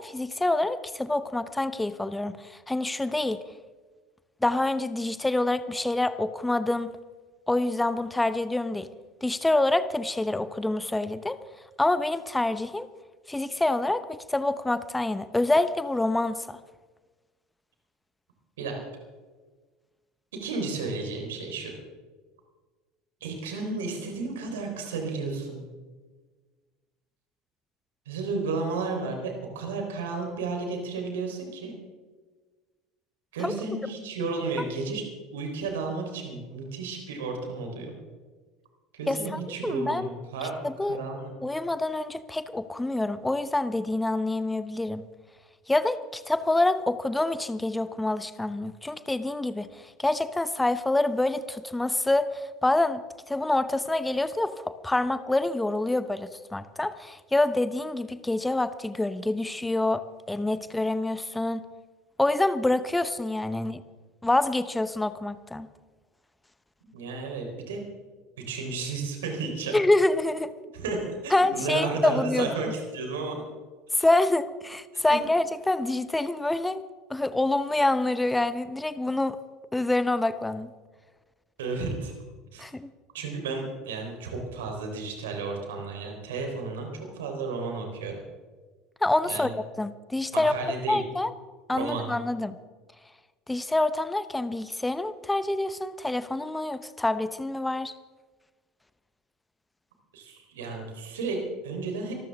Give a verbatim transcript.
fiziksel olarak kitabı okumaktan keyif alıyorum. Hani şu değil, daha önce dijital olarak bir şeyler okumadım, o yüzden bunu tercih ediyorum değil. Dijital olarak da bir şeyler okuduğumu söyledim. Ama benim tercihim fiziksel olarak bir kitabı okumaktan yana. Özellikle bu romansa. Bir dakika. İkinci söyleyeceğim şey şu. Ekranını istediğin kadar kısabiliyorsun. Özel uygulamalar var ve o kadar karanlık bir hale getirebiliyorsun ki gözlerin hiç yorulmuyor. Gece uykuya dalmak için müthiş bir ortam oluyor. Ya Gözlerin hiç sanırım ben yorulmuyor. Kar, kitabı karanlık. uyumadan önce pek okumuyorum. O yüzden dediğini anlayamayabilirim. Ya da kitap olarak okuduğum için gece okuma alışkanlığım yok. Çünkü dediğin gibi gerçekten sayfaları böyle tutması, bazen kitabın ortasına geliyorsun ya parmakların yoruluyor böyle tutmaktan. Ya da dediğin gibi gece vakti gölge düşüyor, e, net göremiyorsun. O yüzden bırakıyorsun yani hani vazgeçiyorsun okumaktan. Yani evet, bir de üçüncüsünü söyleyeceğim. Sen Ne şeyi yapacağını saymak savunuyorsun. istiyordum ama. Sen sen gerçekten dijitalin böyle olumlu yanları yani direkt bunu üzerine odaklandın. Evet. Çünkü ben yani çok fazla dijital ortamdan, yani telefonumdan çok fazla roman okuyorum. Ha onu Yani soracaktım. Dijital ortam makale değil, derken anladım roman. anladım. Dijital ortam derken bilgisayarını mı tercih ediyorsun? Telefonun mu yoksa tabletin mi var? Yani sürekli önceden hep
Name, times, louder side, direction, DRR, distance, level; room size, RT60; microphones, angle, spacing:
voice 1, 0.0-3.4 4.4-6.9 7.5-8.9 9.2-11.4 11.8-12.9 13.3-16.6 33.4-33.6 39.1-40.1 40.6-41.0 41.4-45.0 45.7-61.6 62.2-63.8 64.2-65.7 69.7-70.5 71.3-72.5 73.9-76.8 77.1-79.4 79.7-80.7 82.6-82.9 89.0-89.5 89.8-90.6 90.9-91.3 91.7-92.6 93.5-97.9, left 2 dB, 10° left, 14 dB, 0.8 m, -26 dB
voice 2, 20.3-21.7 23.2-25.6 28.1-31.7 33.3-35.0 35.3-37.9 38.9-40.5 40.9-41.3 66.9-67.8 68.5-69.8 70.7-73.4 73.9-74.1 74.9-75.0 81.6-82.1 82.5-82.7 83.1-88.2 89.3-89.5 90.3-91.0 91.7-92.1 100.1-102.1, right 4 dB, 75° right, 2 dB, 3.7 m, -33 dB
25.0 x 13.5 x 3.5 m, 1.4 s
hypercardioid pair, 75°, 0 cm